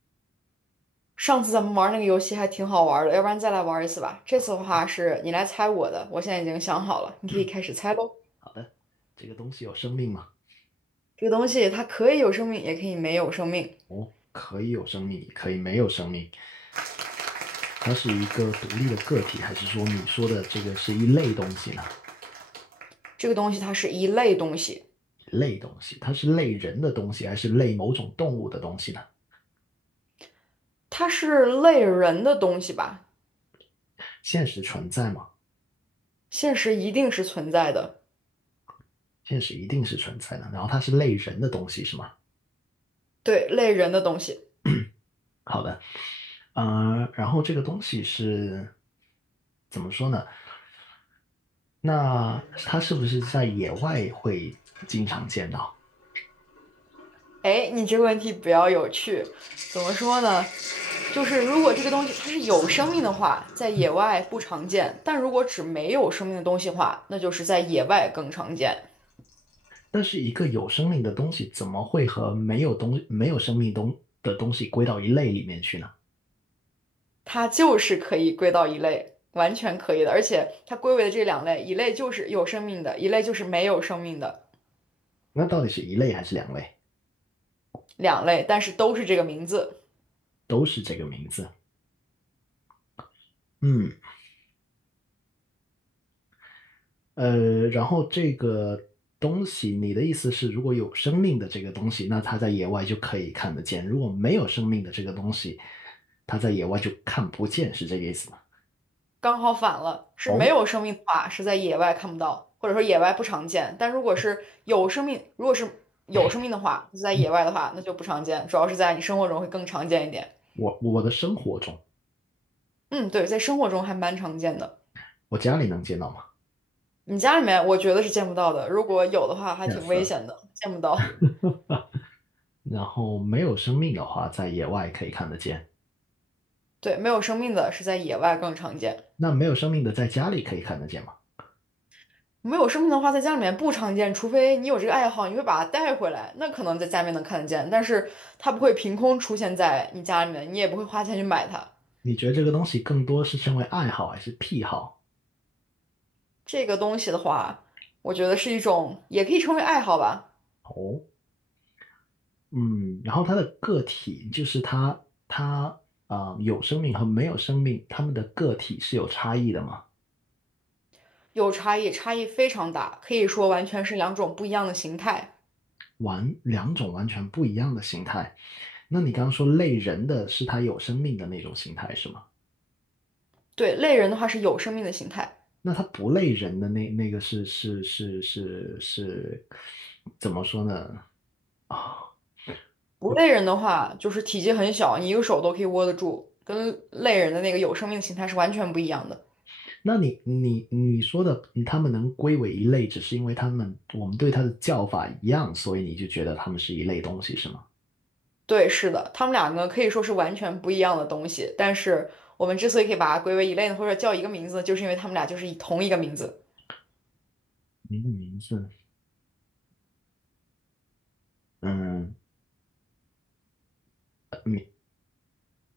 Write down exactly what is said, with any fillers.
上次咱们玩那个游戏还挺好玩的，要不然再来玩一次吧。这次的话是你来猜我的，我现在已经想好了，你可以开始猜喽。好的，这个东西有生命吗？这个东西它可以有生命，也可以没有生命。哦，可以有生命，也可以没有生命。它是一个独立的个体，还是说你说的这个是一类东西呢？这个东西它是一类东西。类东西，它是类人的东西，还是类某种动物的东西呢？它是类人的东西吧？现实存在吗？现实一定是存在的。现实一定是存在的，然后它是类人的东西是吗？对，类人的东西。好的，呃，然后这个东西是怎么说呢？那它是不是在野外会经常见到？哎，你这个问题比较有趣，怎么说呢？就是如果这个东西它是有生命的话，在野外不常见；但如果指没有生命的东西的话，那就是在野外更常见。但是一个有生命的东西怎么会和没有东没有生命东的东西归到一类里面去呢？它就是可以归到一类，完全可以的。而且它归为的这两类，一类就是有生命的，一类就是没有生命的。那到底是一类还是两类？两类，但是都是这个名字。都是这个名字。嗯，呃，然后这个东西，你的意思是，如果有生命的这个东西，那它在野外就可以看得见；如果没有生命的这个东西，它在野外就看不见，是这个意思吗？刚好反了，是没哦，有生命的话，是在野外看不到，或者说野外不常见。但如果是有生命，如果是有生命的话，在野外的话，那就不常见，主要是在你生活中会更常见一点。我我的生活中，嗯，对，在生活中还蛮常见的。我家里能见到吗？你家里面我觉得是见不到的，如果有的话还挺吓死了。危险的，见不到。然后没有生命的话，在野外可以看得见。对，没有生命的是在野外更常见。那没有生命的在家里可以看得见吗？没有生命的话，在家里面不常见，除非你有这个爱好，你会把它带回来，那可能在家里面能看得见，但是它不会凭空出现在你家里面，你也不会花钱去买它。你觉得这个东西更多是称为爱好还是癖好？这个东西的话，我觉得是一种，也可以称为爱好吧。哦，嗯，然后它的个体就是它它啊、呃有生命和没有生命，它们的个体是有差异的吗？有差异，差异非常大，可以说完全是两种不一样的形态。完两种完全不一样的形态。那你刚刚说类人的是它有生命的那种形态是吗？对，类人的话是有生命的形态。那它不类人的那那个是是是是是怎么说呢？啊，不类人的话，就是体积很小，你一个手都可以握得住，跟类人的那个有生命的形态是完全不一样的。那你你你说的他们能归为一类，只是因为他们我们对它的叫法一样，所以你就觉得他们是一类东西是吗？对，是的，他们两个可以说是完全不一样的东西，但是我们之所以可以把它归为一类呢，或者叫一个名字，就是因为他们俩就是以同一个名字。一个名字，嗯，你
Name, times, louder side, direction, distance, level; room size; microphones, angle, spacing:
voice 1, 1.2-8.1 11.2-13.7 23.2-24.8 30.9-33.0 36.3-37.9 43.2-44.4 57.4-60.5 61.1-68.9 77.3-79.1 79.3-84.4 88.0-89.7 109.2-115.7 116.1-120.3 122.9-124.7 127.1-130.4 130.6-131.1 136.8-139.0 142.4-151.7 156.5-157.6 158.0-160.2 171.4-175.3 183.6-185.3 193.0-196.2 196.5-199.2 208.5-216.3, right 1 dB, 5° right, 1.0 m, -24 dB
voice 2, 9.2-10.2 13.9-14.1 14.3-16.8 17.8-21.9 25.3-29.0 34.0-35.3 39.2-42.1 44.6-44.9 45.5-48.7 49.7-51.0 51.8-54.5 54.9-55.7 63.8-63.9 69.7-73.9 74.2-75.9 85.4-86.7 90.5-91.5 93.6-94.3 96.4-96.7 97.2-98.8 99.2-106.0 106.3-108.4 110.3-110.5 116.1-116.3 117.1-117.2 120.6-121.8 125.0-126.3 129.7-130.0 131.0-132.1 132.7-135.6 139.2-141.1 141.4-141.5 152.0-154.9 160.6-161.0 162.5-165.0 165.3-165.7 166.1-169.8 176.0-182.2 185.6-191.0 191.7-192.1 192.4-192.6 199.5-207.6 216.7-216.8 217.9-218.7 221.6-222.1 224.5-224.6, left 1 dB, 15° left, 0.6 m, -27 dB
sound 1, 16.7-23.1, right 5 dB, 40° right, 1.8 m, -36 dB
Sink (filling or washing), 52.2-54.2 54.5-55.3 56.1-56.2 56.5-65.6 67.4-67.5 69.3-69.8 70.1-70.2 70.4-70.5, left 3 dB, 75° left, 4.6 m, -37 dB
8.1 x 6.2 x 3.1 m
head